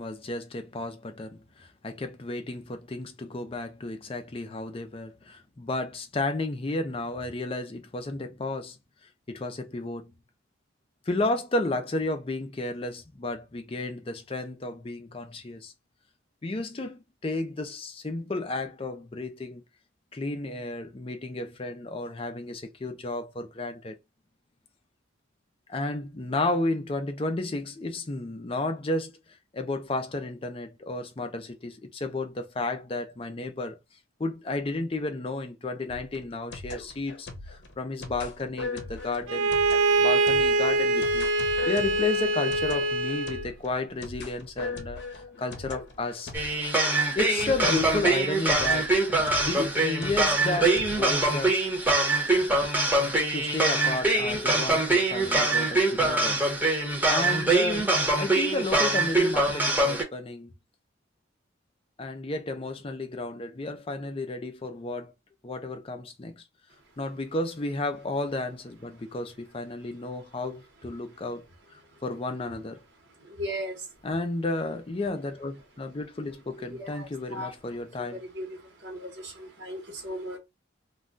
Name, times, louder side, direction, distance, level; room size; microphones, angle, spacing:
voice 1, 0.0-8.8 9.3-10.1 11.1-15.7 16.4-19.6 20.1-24.0 25.7-29.1 29.5-33.8 34.2-39.5 40.0-41.3 41.7-46.3 47.2-48.9 49.3-51.7 53.0-56.4 57.1-60.5 62.0-65.1 65.4-66.4 67.0-72.8 74.0-78.2, left 2 dB, 30° left, 0.4 m, -32 dB
sound 1, 35.9-46.8 47.2-51.1, left 3 dB, 60° left, 0.7 m, -39 dB
Bowed string instrument, 39.3-43.5, right 2 dB, 80° right, 0.4 m, -24 dB
sound 2, 46.3-60.0, right 2 dB, 10° right, 0.8 m, -24 dB
voice 2, 73.2-73.9 76.6-77.5 78.0-80.4, equal, 65° right, 1.0 m, -37 dB
2.3 x 2.2 x 3.7 m
head